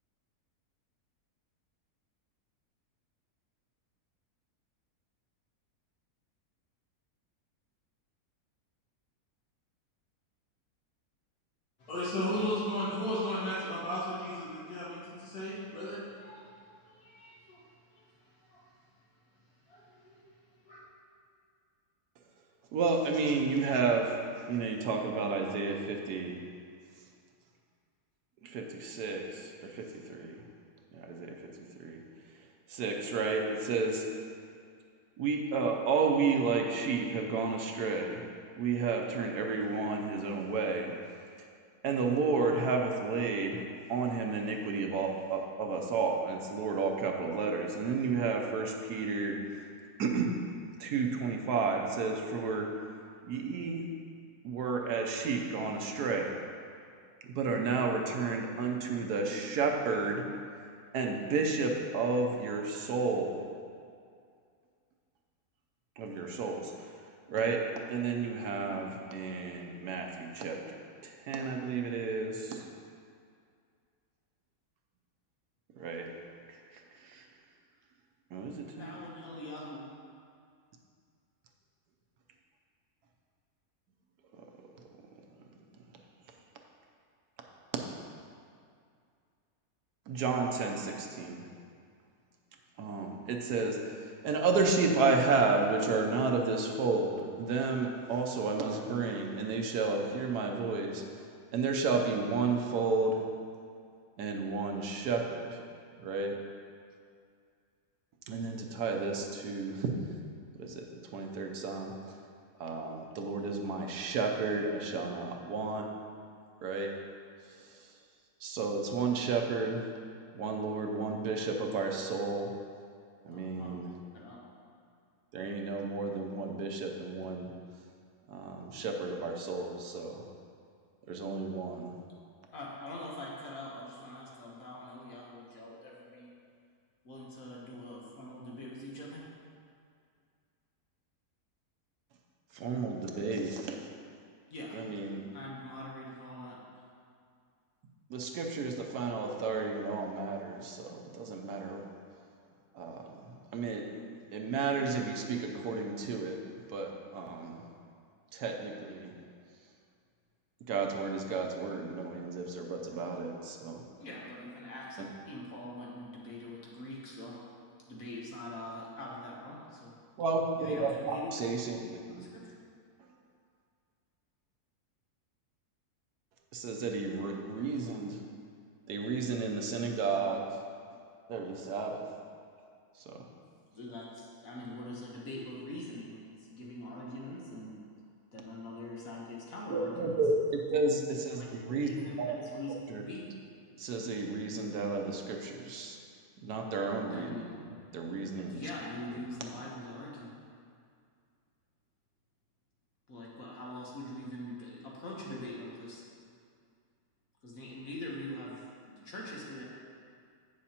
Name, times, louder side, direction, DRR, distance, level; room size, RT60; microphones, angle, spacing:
voice 1, 11.8-16.7 17.0-17.6 18.5-18.6 19.7-19.8 20.1-20.2 20.7-20.8, left 1 dB, 80° left, -9 dB, 1.8 m, -35 dB
voice 2, 22.7-24.2 24.5-26.4 28.4-30.4 30.9-32.0 32.7-34.1 35.2-38.2 38.6-41.2 41.8-49.7 50.0-50.3 50.8-52.7 53.2-53.8 54.4-56.3 57.2-60.2 60.9-63.5 66.0-66.9 67.3-67.6 67.9-72.6 75.8-76.1 76.5-77.3 78.3-79.1 84.4-84.5 90.1-91.4 92.8-101.0 101.5-103.2 104.2-105.6 106.0-106.4 108.3-110.0 110.6-110.9 111.1-112.2 112.6-115.9 116.6-116.9 117.5-117.9 118.4-119.8 120.3-122.5 123.2-123.9 125.3-127.5 128.3-130.2 131.1-132.0 142.5-143.8 144.7-145.2 148.1-151.9 152.7-153.8 154.3-156.4 156.7-157.6 158.3-159.1 160.7-163.8 170.2-171.8 172.1-172.3 176.5-178.2 178.9-180.5 181.3-182.1 183.0-183.3 189.7-191.9 192.2-192.3 192.9-193.0 193.8-196.0 196.4-198.6, right 4 dB, 90° right, 2 dB, 1.3 m, -32 dB
voice 3, 78.8-79.8 123.3-123.7 124.1-124.4 132.5-136.3 137.0-139.2 144.5-144.8 145.3-146.9 164.0-167.4 167.8-169.9 170.6-171.4 172.2-172.5 183.7-187.8 188.3-190.2 191.8-193.2 197.1-197.5 198.1-200.3 203.1-206.0 207.4-209.6, left 1 dB, 65° left, -4 dB, 1.4 m, -43 dB
8.2 x 6.4 x 2.8 m, 2.3 s
omnidirectional pair, 1.6 m